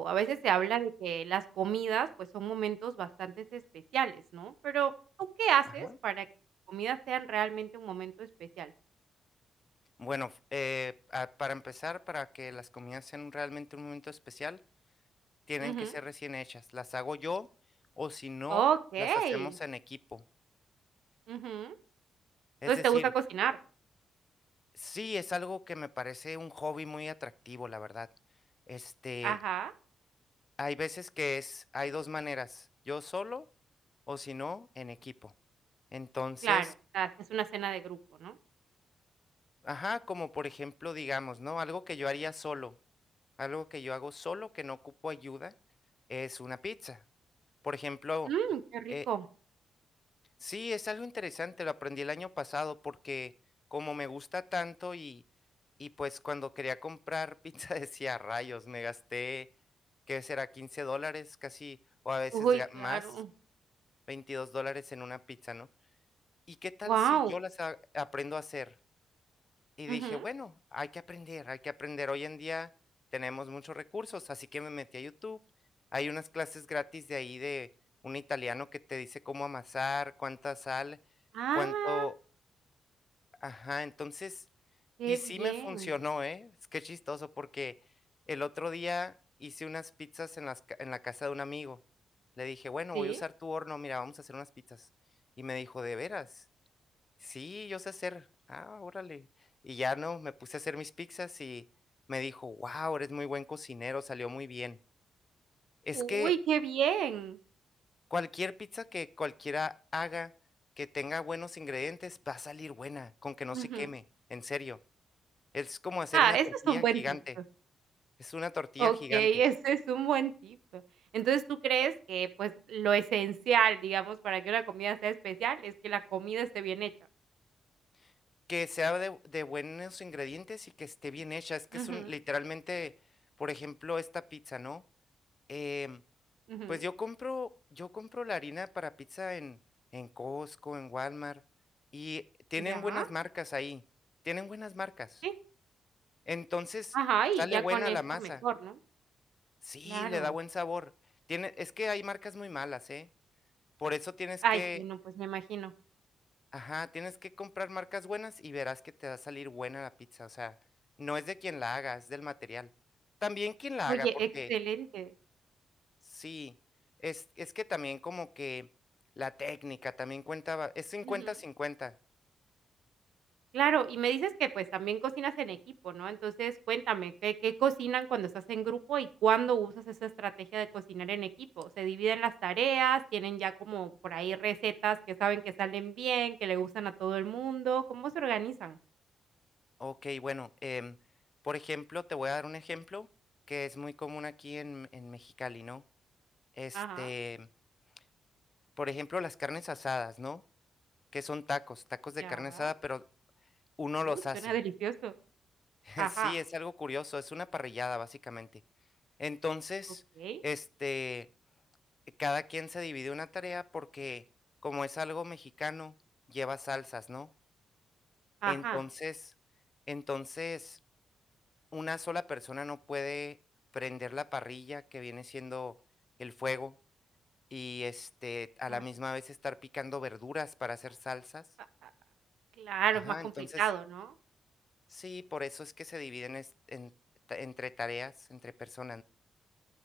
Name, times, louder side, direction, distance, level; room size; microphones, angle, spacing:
voice 1, 0.0-2.1 2.3-3.6 3.9-4.9 5.4-6.2 6.7-8.7 15.6-15.9 18.5-19.6 21.3-21.7 22.7-23.6 29.2-29.7 36.4-36.6 36.9-38.3 48.3-49.2 62.3-63.3 66.9-67.3 69.9-70.2 81.3-82.1 85.0-85.9 92.9-93.2 105.9-107.4 113.5-113.9 116.1-117.2 118.8-120.8 121.1-126.9 131.7-132.1 136.5-136.8 142.7-143.0 145.2-145.3 146.9-148.8 149.8-150.3 154.4-155.7 163.9-165.1 171.0-171.3 173.5-175.6 175.8-188.8 196.7-197.1 202.2-202.7 204.4-205.1 206.0-206.3 210.2-210.4 218.4-218.8 228.7-228.8 231.8-231.9 232.6-234.1, right 9 dB, 90° right, 0.9 m, -31 dB
voice 2, 10.0-14.6 15.5-17.5 18.0-18.7 19.0-20.2 22.6-23.1 24.8-28.1 28.7-29.4 30.6-33.5 34.1-35.3 35.9-36.7 39.6-42.8 43.4-45.5 46.1-47.0 47.6-48.3 48.9-49.1 50.4-53.3 53.7-55.2 55.8-59.5 60.1-61.8 62.0-63.0 64.1-65.7 66.5-68.7 69.8-72.7 73.1-75.4 75.9-77.7 78.0-81.0 81.5-82.2 83.4-84.4 85.1-87.7 88.3-89.1 89.4-91.8 92.4-94.9 95.4-96.4 97.2-99.3 99.6-101.6 102.1-104.8 105.8-106.3 108.1-110.3 110.8-114.0 114.3-114.8 115.5-117.3 118.2-119.3 128.5-132.9 133.4-134.8 135.5-136.0 136.7-139.6 139.9-141.4 141.9-142.2 142.5-143.8 144.2-145.2 146.3-147.0 147.4-148.4 149.6-150.9 151.3-153.1 153.8-154.8 156.5-160.5 161.0-162.7 163.2-164.5 166.1-166.5 167.0-168.7 169.2-171.9 189.8-191.0 191.4-193.1 193.5-195.8 196.6-197.5 198.8-200.4 201.1-203.0 203.8-204.5 205.8-208.5 209.2-210.0 210.4-211.3 212.2-214.2 214.6-215.9 216.3-217.3 218.5-219.3 219.9-220.8 221.7-223.4 223.7-225.7 226.2-226.7 227.5-231.4 232.9-233.6 234.9-236.9 237.3-239.0, left 4 dB, 35° left, 0.5 m, -38 dB
11.0 x 9.3 x 4.6 m
cardioid pair, 95°, 0 cm